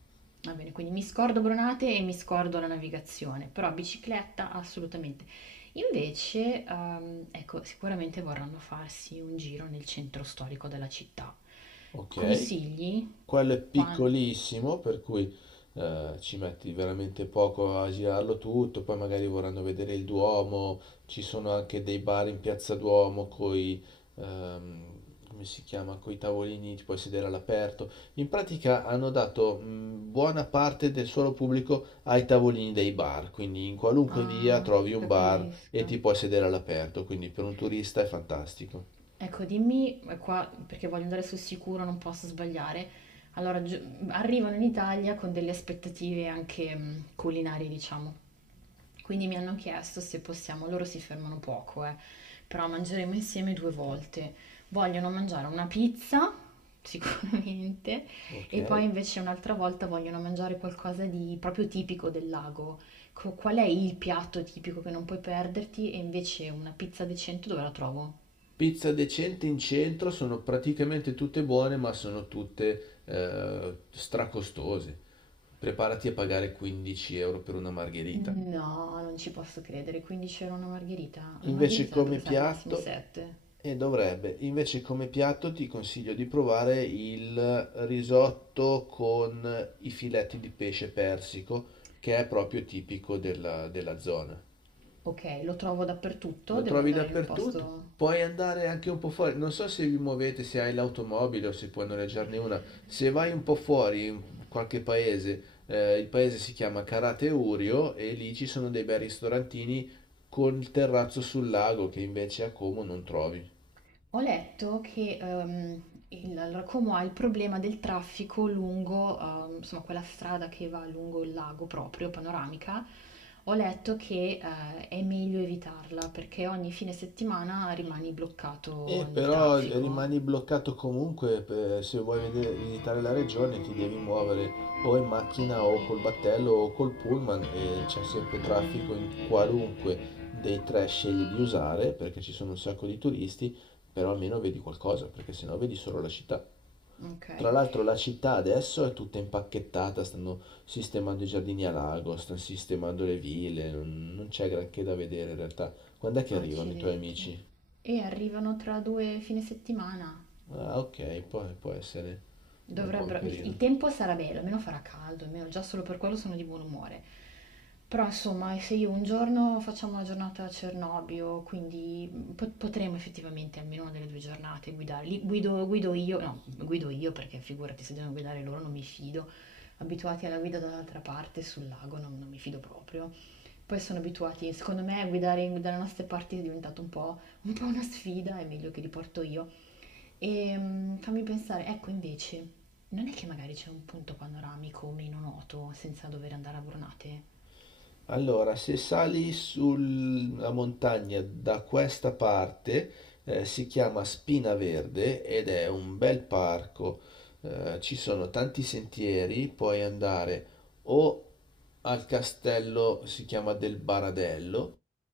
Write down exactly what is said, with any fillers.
Va bene, quindi mi scordo Bronate e mi scordo la navigazione, però bicicletta assolutamente. Invece, ehm, ecco, sicuramente vorranno farsi un giro nel centro storico della città. Ok. Consigli? Quello è Quan- piccolissimo, per cui eh, ci metti veramente poco a girarlo tutto, poi magari vorranno vedere il Duomo, ci sono anche dei bar in Piazza Duomo coi, ehm, come si chiama, coi tavolini, ti puoi sedere all'aperto. In pratica hanno dato mh, buona parte del suolo pubblico ai tavolini dei bar, quindi in qualunque via Ah, trovi un bar e capisco. ti puoi sedere all'aperto, quindi per un turista è fantastico. Ecco, dimmi, eh, qua perché voglio andare sul sicuro, non posso sbagliare. Allora, gi- arrivano in Italia con delle aspettative anche mh, culinarie, diciamo. Quindi mi hanno chiesto se possiamo, loro si fermano poco, eh, però mangeremo insieme due volte. Vogliono mangiare una pizza, sicuramente, Ok. e poi invece un'altra volta vogliono mangiare qualcosa di proprio tipico del lago. Co- Qual è il piatto tipico che non puoi perderti? E invece una pizza decente dove la trovo? Pizza decente in centro sono praticamente tutte buone, ma sono tutte eh, stracostose. Preparati a pagare quindici euro per una margherita. No, non ci posso credere, quindici euro una margherita. Una Invece margherita come dovrebbe essere al massimo piatto, sette. e dovrebbe, invece come piatto ti consiglio di provare il risotto con i filetti di pesce persico, che è proprio tipico della, della zona. Ok, lo trovo dappertutto, Lo devo trovi andare in un dappertutto, posto... puoi andare anche un po' fuori. Non so se vi muovete, se hai l'automobile o se puoi noleggiarne una. Se vai un po' fuori in qualche paese, eh, il paese si chiama Carateurio e lì ci sono dei bei ristorantini con il terrazzo sul lago che invece a Como non trovi. Ho letto che ehm, il, la Como ha il problema del traffico lungo, ehm, insomma, quella strada che va lungo il lago proprio, panoramica. Ho letto che eh, è meglio evitarla perché ogni fine settimana rimani bloccato E nel però traffico. rimani bloccato comunque, eh, se vuoi vedere- visitare la regione ti devi muovere o in macchina o col battello o col pullman e c'è sempre traffico in qualunque dei tre scegli di usare perché ci sono un sacco di turisti, però almeno vedi qualcosa perché sennò vedi solo la città. Ok. Tra l'altro la città adesso è tutta impacchettata, stanno sistemando i giardini a lago, stanno sistemando le ville, non, non c'è granché da vedere in realtà. Quando è che arrivano i tuoi Accidenti. amici? E arrivano tra due fine settimana. Ah, ok, può, può essere un buon Dovrebbero, il, il periodo. tempo sarà bello, almeno farà caldo, almeno già solo per quello sono di buon umore. Però insomma, se io un giorno facciamo una giornata a Cernobbio, quindi po- potremo effettivamente almeno una delle due giornate guidare. Lì guido, guido io, no, guido io perché figurati se devono guidare loro non mi fido. Abituati alla guida dall'altra parte sul lago non, non mi fido proprio. Poi sono abituati, secondo me, a guidare in- dalle nostre parti è diventato un po', un po' una sfida, è meglio che li porto io. E mm, fammi pensare, ecco invece, non è che magari c'è un punto panoramico meno noto senza dover andare a Brunate? Allora, se sali sulla montagna da questa parte, eh, si chiama Spina Verde ed è un bel parco. Eh, ci sono tanti sentieri, puoi andare o al castello, si chiama del Baradello,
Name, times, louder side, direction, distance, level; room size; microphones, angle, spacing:
voice 1, 0.4-13.2 13.8-14.1 34.1-36.0 37.5-37.6 39.2-48.2 49.0-56.5 56.8-68.2 78.1-83.4 90.3-90.4 95.0-97.9 101.9-103.4 114.1-130.1 138.3-138.8 145.2-145.3 147.0-147.9 156.3-157.3 157.8-160.3 162.7-167.6 167.9-192.5 192.9-197.2, right 3 dB, 50° right, 0.6 m, -34 dB
voice 2, 11.9-12.5 13.3-25.0 25.3-38.8 58.3-58.8 68.6-75.0 75.6-78.2 81.4-82.9 83.6-91.7 92.0-94.4 96.5-97.7 98.0-110.0 110.3-113.5 128.9-143.7 144.0-146.5 147.4-157.4 160.5-162.2 162.8-163.5 198.1-210.4 210.9-211.2 211.8-214.8, left 2 dB, 25° left, 0.4 m, -30 dB
sound 1, 132.1-141.6, left 4 dB, 90° left, 0.4 m, -38 dB
2.7 x 2.1 x 2.6 m
head